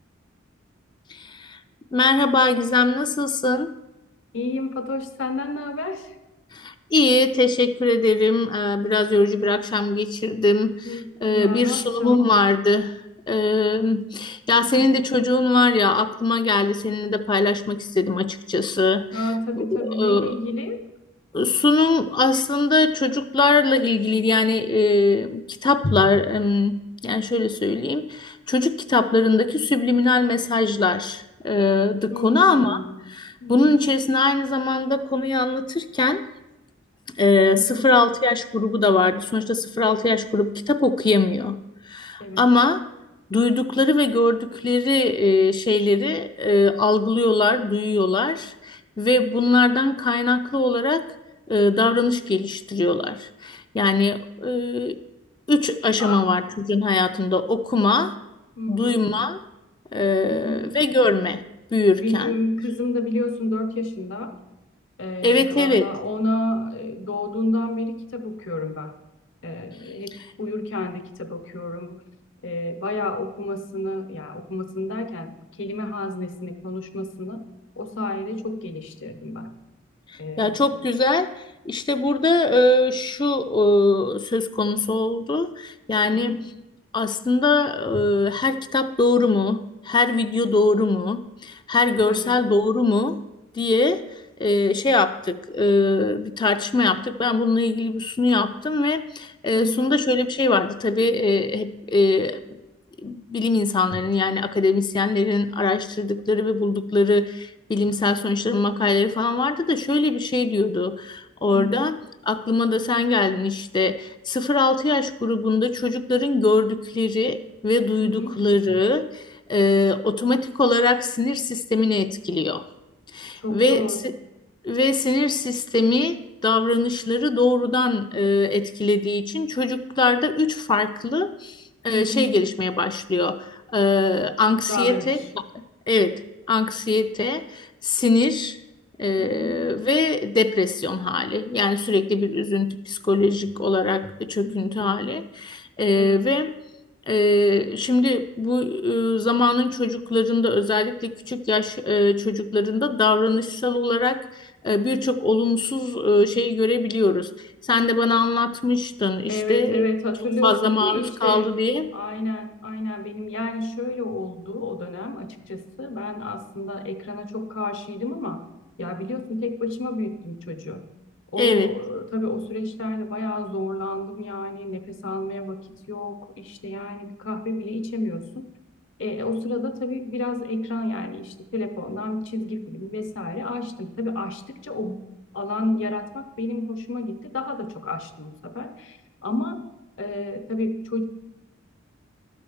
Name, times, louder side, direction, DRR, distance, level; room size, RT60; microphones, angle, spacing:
voice 1, 1.1-1.6 1.9-3.7 6.5-13.0 13.3-19.2 19.5-20.3 21.3-32.8 33.1-36.2 37.2-41.6 41.9-42.8 43.3-51.1 51.5-55.0 55.5-58.2 58.7-59.4 59.9-61.4 61.7-62.3 65.2-65.9 80.4-81.3 81.7-86.4 86.9-93.2 93.5-94.0 94.4-102.4 103.0-111.9 112.3-117.4 117.6-119.2 119.5-122.6 123.1-123.8 124.6-131.6 131.8-135.2 135.9-136.2 136.5-138.6 139.0-146.5 147.1-159.9 160.4-161.9 171.4-171.7, left 3 dB, 20° left, 9 dB, 0.4 m, -21 dB
voice 2, 4.3-6.1 10.8-12.2 14.6-14.9 19.1-20.9 25.8-26.0 32.1-33.0 33.4-33.8 37.5-37.9 42.2-42.4 56.0-56.3 58.6-59.1 60.2-60.8 61.9-64.4 65.0-68.9 69.4-72.0 72.4-75.3 75.6-77.5 77.8-79.6 80.2-80.8 86.0-86.5 87.9-88.0 92.1-92.3 99.5-99.9 111.5-111.8 118.0-118.4 123.4-124.1 131.9-132.4 134.4-135.1 139.2-139.7 144.4-145.2 146.0-146.2 159.3-161.5 161.9-168.4 168.8-170.9 171.3-178.4 179.0-185.1 185.3-189.6 190.0-191.0, left 2 dB, 65° left, 8 dB, 0.9 m, -29 dB
12.0 x 4.4 x 7.1 m, 1.0 s
head